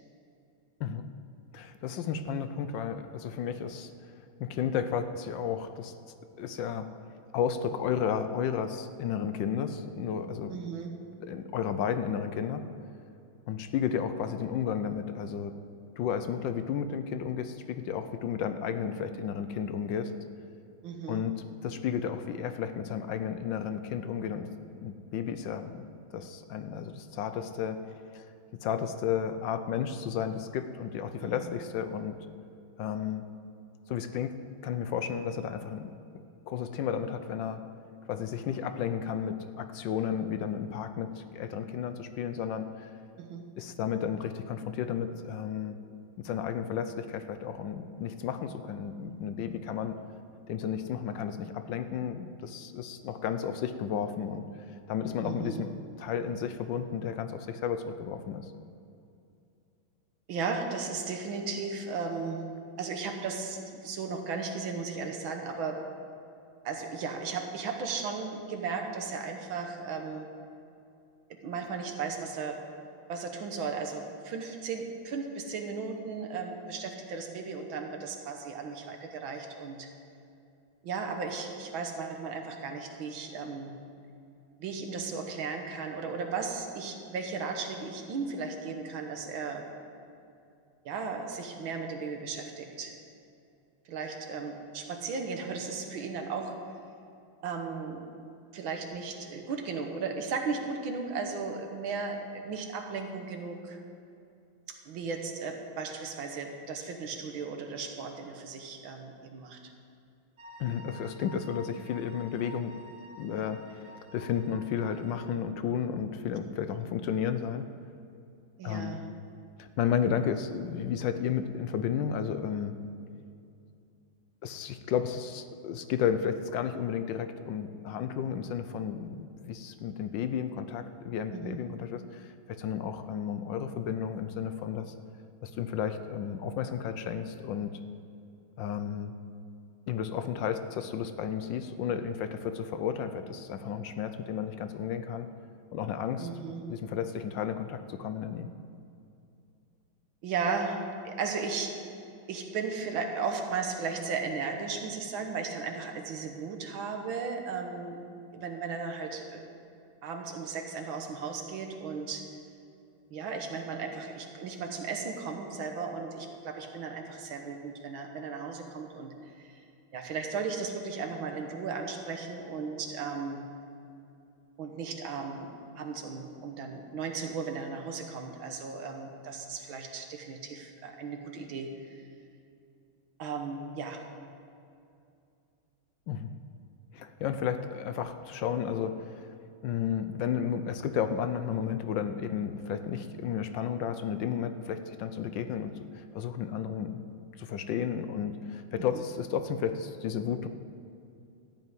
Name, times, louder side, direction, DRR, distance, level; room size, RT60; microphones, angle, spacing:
voice 1, 1.5-3.9 4.4-5.9 6.4-10.6 11.2-12.6 13.5-15.5 16.0-20.1 21.1-24.5 24.8-25.8 26.1-27.8 28.1-28.3 28.6-32.2 32.8-33.3 33.9-34.3 34.6-37.6 38.1-42.9 43.6-45.8 46.2-50.0 50.5-58.5 110.6-112.7 113.2-117.6 118.6-119.0 119.6-122.8 124.4-134.9 135.4-137.8 138.6-139.1 139.9-145.3 145.7-146.3 146.7-148.5 186.1-186.3 186.9-189.3 189.6-197.0 197.4-200.5, left 8 dB, 70° left, 10 dB, 1.2 m, -33 dB
voice 2, 10.5-10.9 20.8-21.2 31.2-31.5 43.2-43.5 55.2-55.7 60.3-62.4 62.8-65.8 66.7-70.3 71.4-72.6 73.1-79.9 80.8-83.8 84.6-89.7 90.9-92.9 93.9-96.6 97.4-98.0 98.5-103.8 104.7-109.6 118.6-119.0 131.3-131.6 146.2-146.6 150.2-151.8 152.3-158.0 158.3-159.4 160.0-162.2 163.1-169.6 169.9-173.5 174.6-175.5 175.8-182.0 183.2-184.0 198.9-199.0, right 5 dB, 75° right, 4 dB, 1.8 m, -36 dB
sound 1, 110.4-115.4, left 2 dB, 40° right, 1.3 m, -50 dB
13.5 x 5.7 x 9.2 m, 2.5 s
omnidirectional pair, 2.2 m